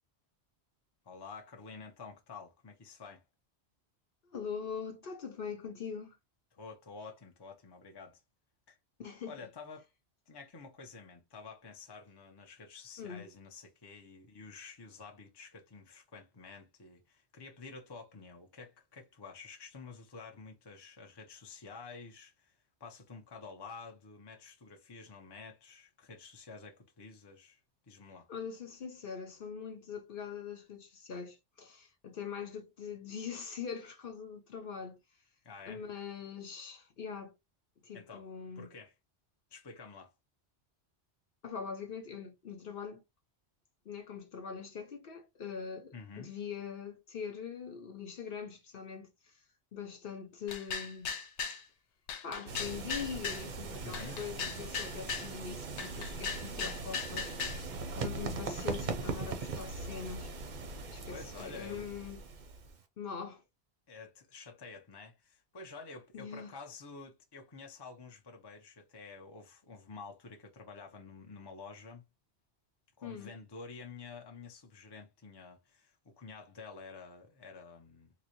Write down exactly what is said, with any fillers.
Olá, Carolina, então, que tal? Como é que isso vai? Alô, está tudo bem contigo? Estou ótimo, estou ótimo, obrigado. Olha, estava, tinha aqui uma coisa em mente, estava a pensar no- nas redes sociais Hum, e não sei quê, e, e os, e os hábitos que eu tenho frequentemente, e queria pedir a tua opinião. O que é que, o que é que tu achas? Costumas usar muitas as redes sociais? Passa-te um bocado ao lado? Metes fotografias, não metes? Que redes sociais é que utilizas? Diz-me lá. olha, sou sincera, sou muito desapegada das redes sociais, até mais do que de- devia ser por causa do trabalho. Ah, é? Mas, yeah, tipo, Então, porquê? Explica-me lá. ah, pá, basicamente, eu no trabalho, né, como trabalho em estética, eh, Uhum. devia ter o Instagram, especialmente, bastante, pá, atualizadinho, e sempre aquela Uhum. coisa, que eu sou péssima nisso, porque eu esqueço de tirar fotos. Não tenho paciência para andar a postar cenas. Pois, Esquece, é, olha, é eu, mesmo mau. É, te- chateia-te, não é? Pois olha, eu, eu por Yeah. acaso eu conheço alguns barbeiros, até houve, houve uma altura que eu trabalhava num- numa loja como Hum, vendedor e a minha, a minha subgerente tinha, o cunhado dela era, era,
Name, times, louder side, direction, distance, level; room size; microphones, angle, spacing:
voice 1, 1.0-3.2 6.5-8.2 8.7-8.8 9.3-9.9 10.3-27.6 27.9-28.3 35.4-35.8 37.9-38.3 38.6-38.9 39.5-40.1 45.9-46.3 53.8-54.2 61.1-61.9 63.9-72.0 73.0-78.1, left 4 dB, 25° left, 0.6 m, -50 dB
voice 2, 4.3-6.2 9.0-9.3 13.0-13.3 28.3-35.0 35.7-37.3 37.8-38.7 41.4-43.0 43.9-49.3 49.7-51.1 52.2-60.3 60.9-62.2 63.0-63.4 66.1-66.5 73.0-73.3, left 6 dB, 60° left, 0.9 m, -42 dB
sound 1, 50.5-51.6 52.1-53.5 53.9-55.3 55.8-57.6, left 5 dB, 90° left, 0.9 m, -38 dB
Match Strike, 52.5-62.8, right 4 dB, 50° right, 0.7 m, -40 dB
3.8 x 2.2 x 2.9 m
omnidirectional pair, 1.1 m